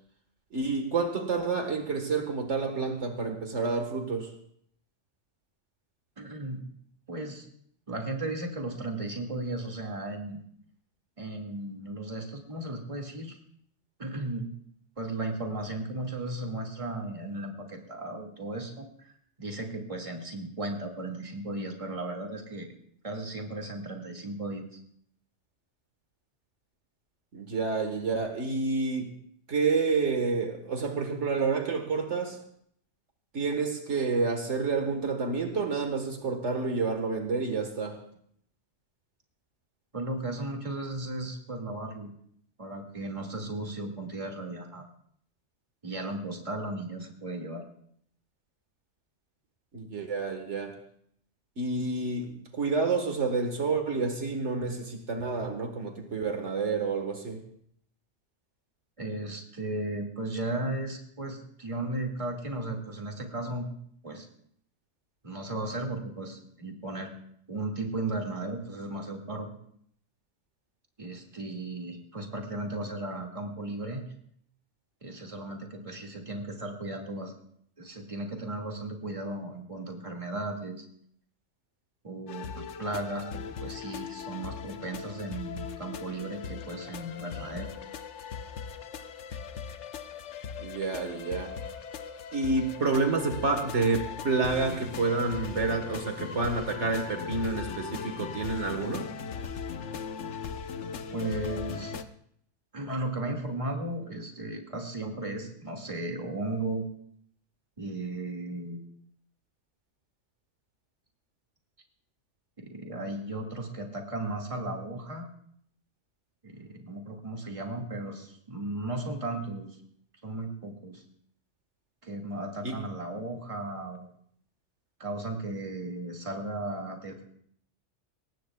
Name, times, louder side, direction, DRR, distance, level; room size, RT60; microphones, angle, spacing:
voice 1, 0.5-4.3 27.3-29.1 29.5-32.4 33.3-38.0 49.7-50.7 51.6-57.4 90.6-91.6 92.3-99.1 122.6-122.8, right 4 dB, 70° right, 5 dB, 1.8 m, -29 dB
voice 2, 6.2-6.6 7.1-7.5 7.9-10.4 11.2-13.4 14.0-14.5 15.0-19.1 19.4-22.7 23.0-24.8 39.9-42.2 42.6-44.9 45.8-47.6 59.0-63.7 64.0-64.3 65.2-67.1 67.5-69.5 71.0-74.1 75.0-77.3 77.8-80.8 82.0-87.7 101.1-102.0 102.7-106.8 107.8-108.8 112.6-115.3 116.4-119.8 120.2-121.0 122.0-124.1 125.0-127.2, right 2 dB, 25° right, 1 dB, 2.1 m, -35 dB
sound 1, 82.3-102.0, left 6 dB, 70° left, 1.1 m, -39 dB
23.0 x 18.5 x 2.3 m, 0.66 s
omnidirectional pair, 1.2 m